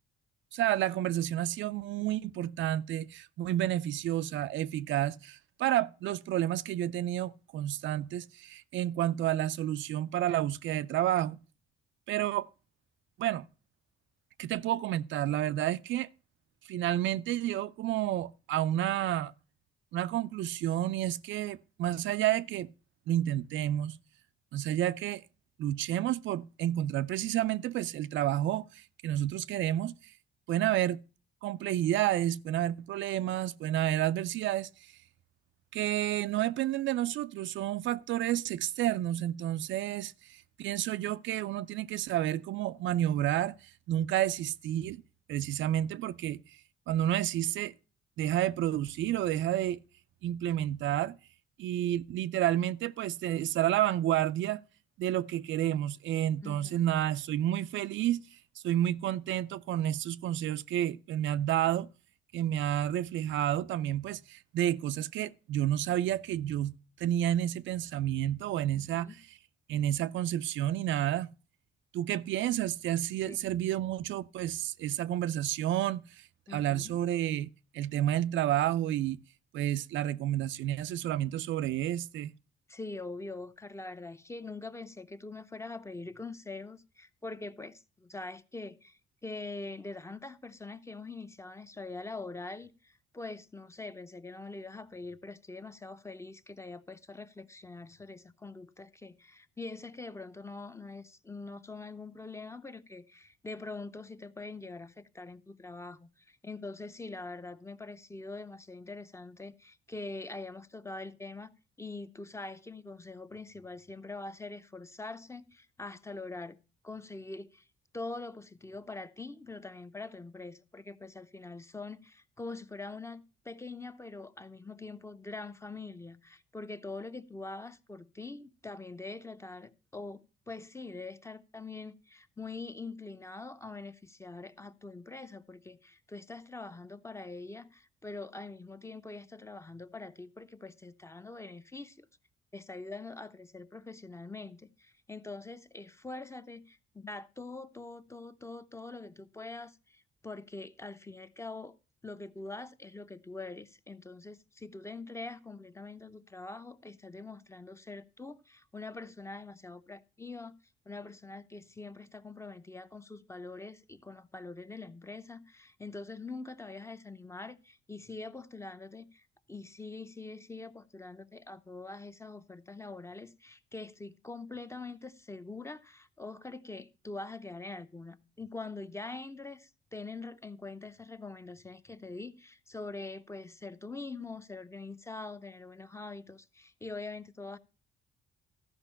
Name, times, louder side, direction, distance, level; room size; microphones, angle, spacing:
voice 1, 0.5-11.4 12.1-12.5 13.2-13.5 14.4-16.1 16.7-19.3 19.9-22.7 23.1-24.0 24.5-25.2 25.6-29.9 30.5-31.0 31.4-34.7 35.7-45.0 45.3-46.4 46.9-47.7 48.2-49.8 50.2-51.2 51.6-54.6 55.0-58.4 58.6-61.9 62.3-69.1 69.7-71.3 71.9-76.0 76.5-79.2 79.5-82.3, right 12 dB, 75° right, 0.4 m, -30 dB
voice 2, 56.4-56.8 68.7-69.2 73.3-73.5 76.5-77.0 82.7-111.5 111.8-116.6 116.8-117.6 117.9-142.1 142.5-151.8 152.0-160.6 160.9-187.6, left 3 dB, 15° left, 0.7 m, -44 dB
13.5 x 5.3 x 5.5 m
cardioid pair, 90°, 20 cm